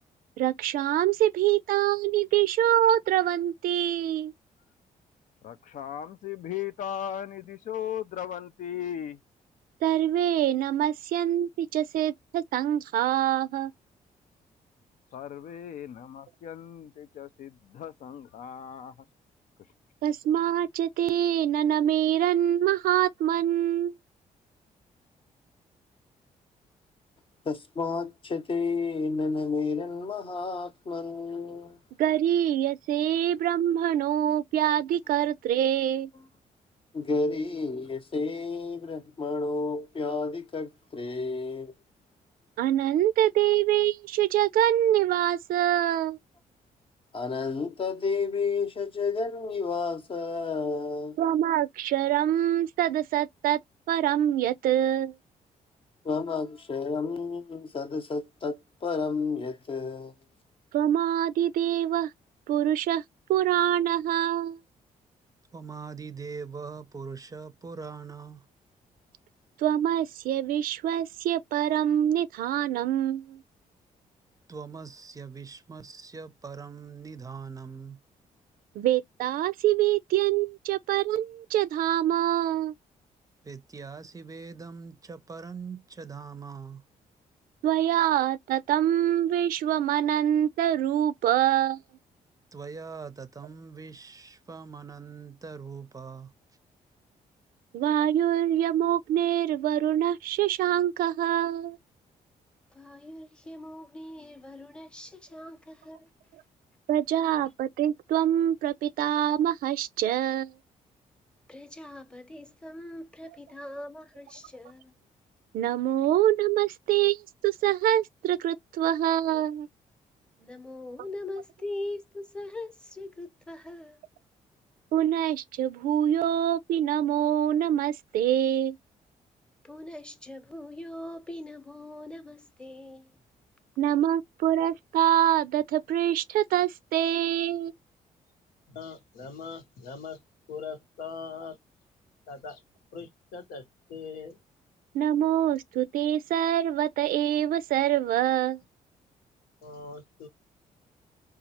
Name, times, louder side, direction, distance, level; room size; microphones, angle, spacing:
voice 1, 0.4-4.3 9.8-13.7 20.0-23.9 32.0-36.1 42.6-46.2 51.2-53.6 53.9-55.2 60.7-62.1 62.5-63.0 63.3-64.6 69.6-73.4 78.8-82.7 87.6-91.8 97.7-101.8 106.9-110.5 115.5-119.7 124.9-128.8 133.8-137.7 144.9-148.6, right 11 dB, 80° right, 0.4 m, -25 dB
voice 2, 5.4-9.2 15.1-18.9, left 10 dB, 65° left, 0.4 m, -37 dB
voice 3, 27.4-31.8 36.9-41.7 47.1-51.2 56.0-60.1, left 4 dB, 40° left, 0.8 m, -31 dB
voice 4, 65.5-68.4 74.5-78.0 83.4-86.8 92.5-96.3, right 5 dB, 25° right, 0.5 m, -42 dB
voice 5, 102.7-106.1 111.5-114.9 120.4-124.0 129.6-133.2, left 1 dB, 5° left, 0.8 m, -41 dB
voice 6, 138.7-140.2 140.5-141.6 142.3-142.6 142.9-143.6 143.9-144.4 149.6-150.3, left 5 dB, 90° left, 1.1 m, -41 dB
4.0 x 2.4 x 2.8 m
cardioid pair, 95°, 15 cm